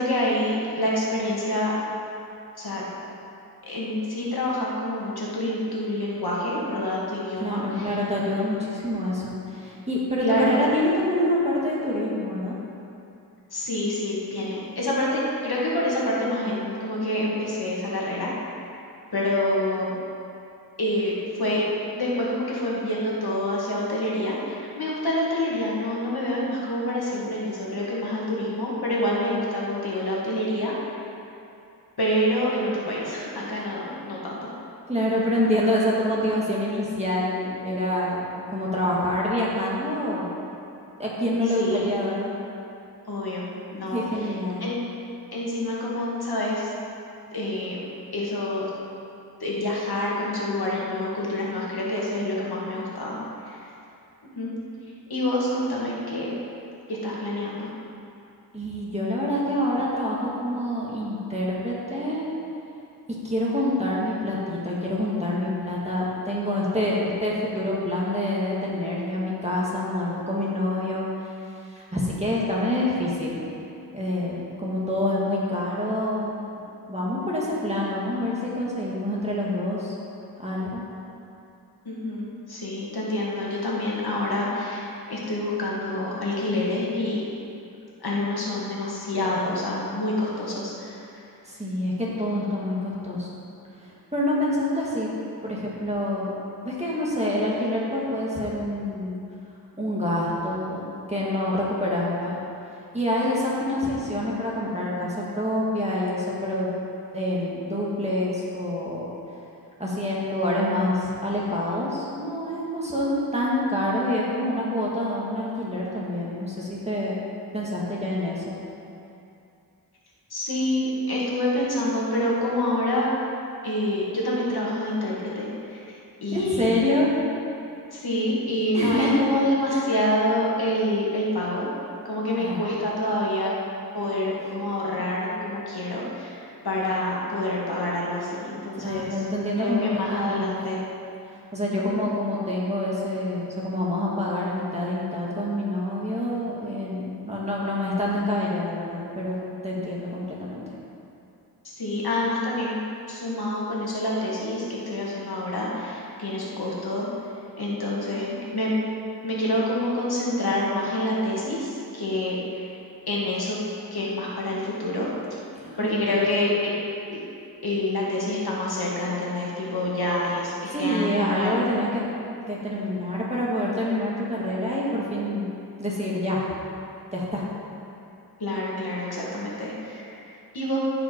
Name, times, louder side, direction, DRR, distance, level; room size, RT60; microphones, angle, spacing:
voice 1, 0.0-1.7 2.5-2.8 3.7-8.0 10.2-10.6 13.5-18.3 19.1-19.9 20.8-21.6 21.9-30.8 32.0-34.4 41.6-41.9 43.1-44.3 44.6-44.8 45.3-46.7 47.3-47.8 48.1-48.7 49.4-53.2 53.4-53.7 54.4-54.5 55.1-56.4 56.9-57.7 81.9-87.2 88.0-91.2 120.3-123.1 123.6-125.8 126.2-126.8 127.9-131.7 132.0-133.6 133.9-139.2 139.6-140.8 141.7-142.0 151.6-152.8 153.1-157.1 157.6-158.3 158.5-158.7 159.2-162.7 163.1-163.6 163.9-165.4 165.8-166.7 167.1-167.2 167.6-171.5 178.4-180.8, left 1 dB, 70° left, -5 dB, 2.1 m, -27 dB
voice 2, 7.4-12.5 34.9-40.3 41.0-42.3 43.9-44.7 58.5-62.3 63.2-71.1 71.7-73.4 73.9-76.3 76.9-79.9 80.4-80.8 91.4-93.3 93.8-95.1 95.4-96.3 96.6-99.2 99.8-102.4 102.9-106.8 107.1-109.1 109.8-117.2 117.5-118.6 126.3-127.1 128.7-129.3 129.7-129.8 132.4-132.6 138.8-140.7 141.5-149.4 149.6-150.6 165.6-166.1 170.7-172.0 172.5-175.5 175.8-176.5 177.1-177.5, left 1 dB, 15° right, -6 dB, 1.9 m, -26 dB
15.0 x 5.2 x 4.6 m, 2.7 s
wide cardioid pair, 75°, 38 cm